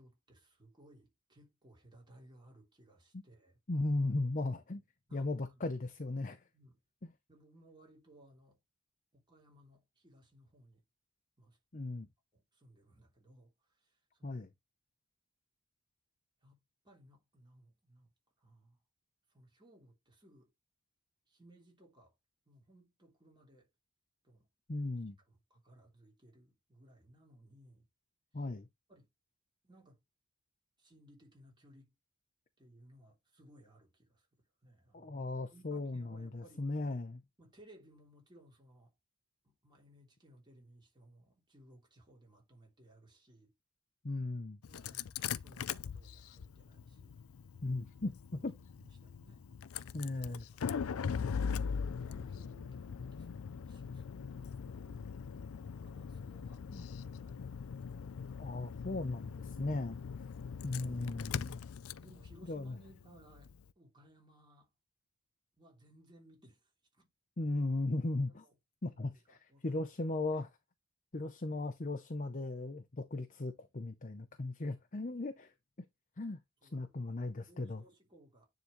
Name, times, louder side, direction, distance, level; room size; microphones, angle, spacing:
voice 1, 0.0-3.6 5.1-5.6 6.3-6.8 7.3-8.6 9.1-10.8 11.4-11.6 11.9-12.0 12.3-14.4 16.4-18.1 18.4-18.8 19.3-20.5 21.3-22.1 22.4-23.7 24.2-24.5 25.3-27.9 28.3-28.4 28.9-29.1 29.6-30.0 30.8-31.9 32.6-36.7 37.4-38.9 39.4-43.5 44.7-47.2 48.3-48.5 48.8-49.8 50.5-50.6 51.9-53.3 53.6-55.2 55.8-57.4 58.3-58.6 62.0-64.7 65.6-67.1 68.3-68.5 68.8-69.8 70.3-70.4 71.5-71.6 76.6-77.2 77.5-78.5, right 1 dB, 20° right, 3.1 m, -62 dB
voice 2, 3.7-4.8 5.1-6.4 11.7-12.1 14.2-14.5 24.7-25.2 28.3-28.7 34.9-37.2 44.0-44.6 47.6-48.5 49.9-50.5 56.7-56.9 58.4-60.0 60.6-61.6 62.5-62.7 67.4-68.4 68.8-69.1 69.6-70.5 71.1-75.5 76.2-76.4 76.7-77.8, left 2 dB, 35° left, 0.7 m, -37 dB
Engine starting, 44.6-63.6, left 6 dB, 65° left, 0.4 m, -41 dB
9.7 x 3.9 x 3.1 m
head